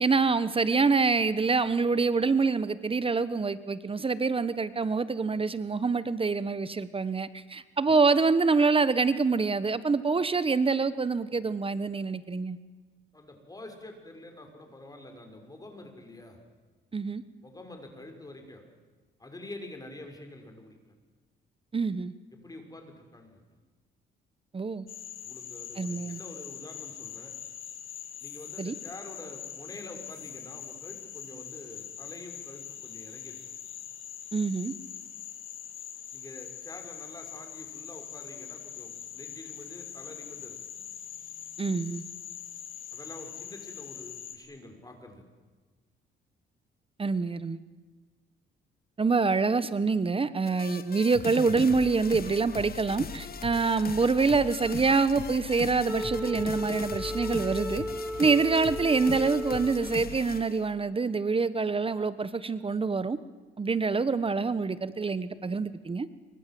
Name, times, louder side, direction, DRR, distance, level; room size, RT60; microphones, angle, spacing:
voice 1, 0.0-12.6 16.9-17.2 21.7-22.1 24.5-24.9 25.8-26.2 28.6-28.7 34.3-34.7 41.6-42.0 47.0-47.6 49.0-57.8 58.2-63.2 63.6-66.1, right 4 dB, 25° right, 15 dB, 1.2 m, -26 dB
voice 2, 13.1-16.4 17.4-18.6 19.2-20.9 22.3-23.4 25.2-27.3 28.2-33.4 36.1-40.6 42.9-45.2, left 1 dB, 20° left, 4 dB, 6.2 m, -47 dB
Frog, 24.9-44.4, left 10 dB, 85° left, 3.9 m, -43 dB
sound 1, 50.5-60.7, left 6 dB, 50° left, 1.9 m, -39 dB
Wind instrument woodwind instrument, 55.8-60.2, equal, 5° right, 2.7 m, -35 dB
27.5 x 24.5 x 7.8 m, 1.3 s
cardioid pair, 90°, 20 cm